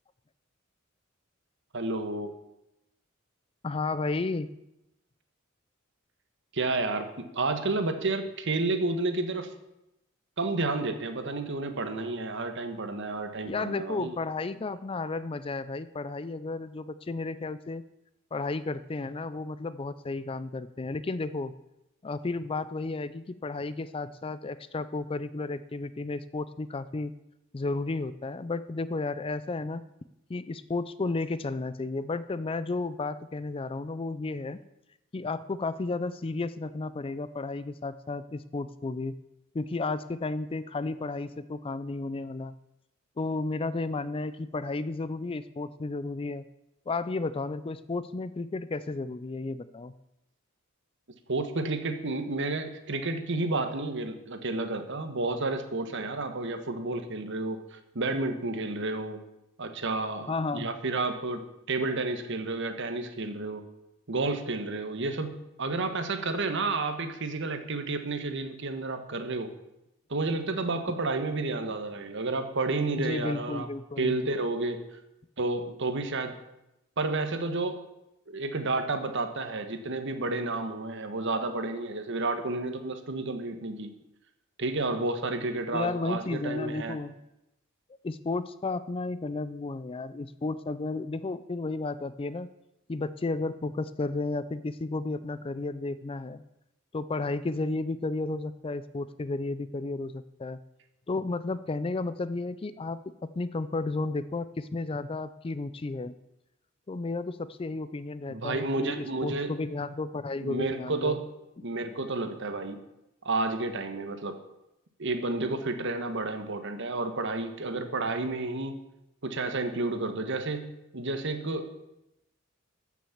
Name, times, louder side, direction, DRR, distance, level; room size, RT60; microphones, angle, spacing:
voice 1, 1.7-2.3 6.5-9.5 10.4-14.2 51.3-59.2 59.6-63.6 64.1-69.5 70.1-73.7 74.0-74.8 75.4-76.4 77.0-77.8 78.3-83.9 84.6-87.0 108.3-109.5 110.4-111.3 111.6-112.8 113.2-114.4 115.0-118.8 119.2-121.9, right 3 dB, 60° right, 8 dB, 1.3 m, -31 dB
voice 2, 3.6-4.5 13.5-17.8 18.3-21.5 22.0-27.1 27.5-29.8 30.3-34.6 35.1-39.2 39.5-42.6 43.2-46.4 46.9-49.9 60.3-60.7 73.0-74.2 85.7-87.2 88.0-92.5 92.9-96.4 96.9-100.6 101.1-103.0 103.4-106.2 106.9-111.2, left 3 dB, 25° left, 15 dB, 0.4 m, -33 dB
13.5 x 6.2 x 7.2 m, 0.88 s
head